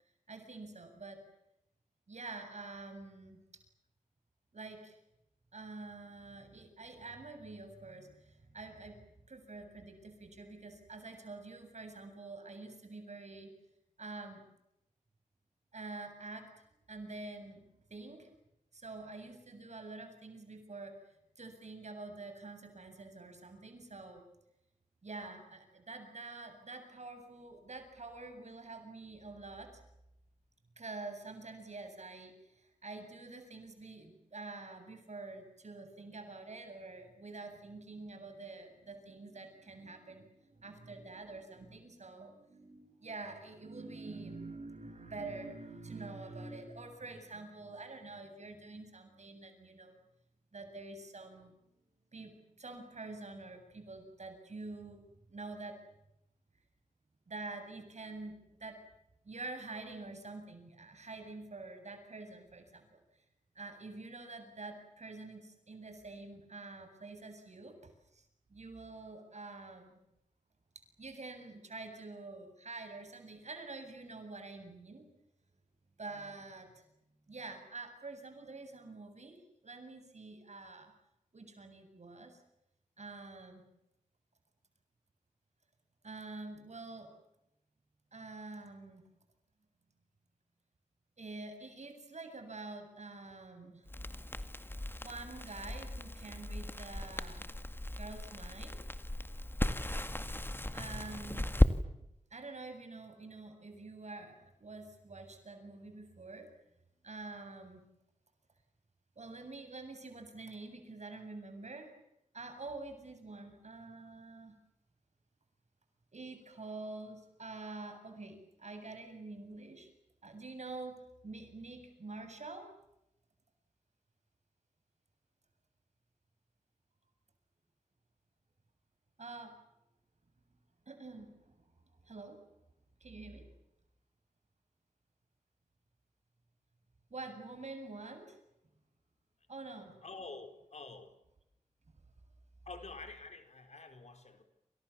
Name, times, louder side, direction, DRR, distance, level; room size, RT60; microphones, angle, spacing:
voice 1, 0.3-1.2 2.1-3.4 4.5-5.0 5.5-9.0 9.3-13.5 14.0-14.5 15.7-17.6 17.9-18.3 18.7-24.2 25.0-29.7 30.8-50.0 50.5-51.5 52.1-55.0 55.3-55.8 57.3-58.8 59.2-63.0 63.6-67.8 68.1-68.2 68.5-70.0 71.0-75.0 76.0-76.8 77.3-80.9 81.3-82.4 83.0-83.6 86.0-87.1 88.1-89.1 91.2-93.8 95.0-97.5 98.0-98.8 100.7-101.5 101.9-102.0 102.3-106.5 107.0-107.9 109.2-111.9 112.3-114.6 116.1-119.9 120.2-122.7 129.2-129.5 130.9-131.6 132.0-132.4 133.0-133.5 137.1-138.4 139.5-139.9, right 3 dB, 60° right, 6 dB, 7.7 m, -47 dB
Crackle, 93.9-101.7, left 1 dB, 15° left, 2.1 m, -35 dB
voice 2, 140.0-141.1 142.6-144.4, left 3 dB, 60° left, 7 dB, 4.6 m, -48 dB
28.5 x 26.0 x 7.3 m, 0.86 s
cardioid pair, 40°, 13 cm